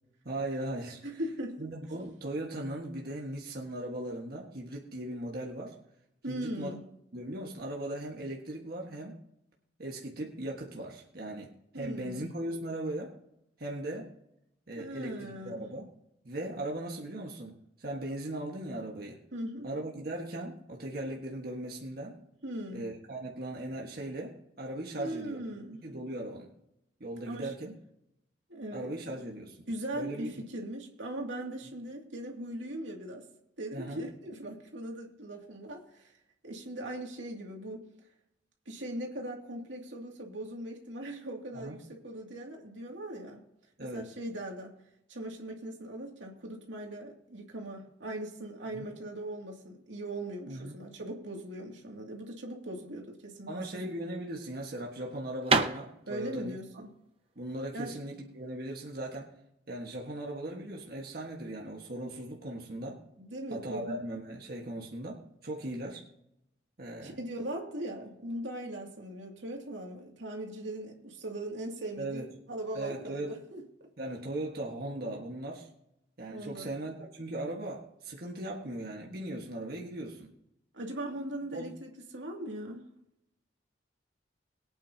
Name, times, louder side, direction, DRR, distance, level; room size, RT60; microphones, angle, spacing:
voice 1, 0.2-1.0 1.6-5.7 6.3-6.7 7.1-9.2 9.8-13.1 13.6-14.1 14.7-15.9 16.2-19.2 19.6-22.2 22.7-25.4 25.8-26.5 27.0-27.7 28.7-29.6 29.9-30.3 33.7-34.0 41.5-41.8 43.8-44.1 48.7-48.9 50.5-50.8 53.5-56.6 57.3-59.3 59.7-63.0 63.5-66.0 66.8-67.2 72.0-72.3 72.7-73.3 74.0-75.7 76.2-80.3 81.5-81.7, right 1 dB, 55° right, -2 dB, 1.5 m, -38 dB
voice 2, 1.0-1.7 6.2-6.8 11.7-12.3 14.8-15.7 19.3-19.7 22.4-22.9 24.9-25.8 27.3-27.5 28.5-28.9 29.7-33.3 33.6-36.1 36.4-37.9 38.7-43.4 43.8-44.7 45.1-53.9 56.1-56.9 57.7-58.0 63.2-64.0 67.0-73.9 76.3-76.7 80.7-82.8, right 1 dB, 90° right, 0 dB, 2.4 m, -40 dB
sound 1, 53.6-59.2, right 4 dB, 30° right, 0.8 m, -33 dB
22.0 x 8.8 x 2.8 m, 0.81 s
head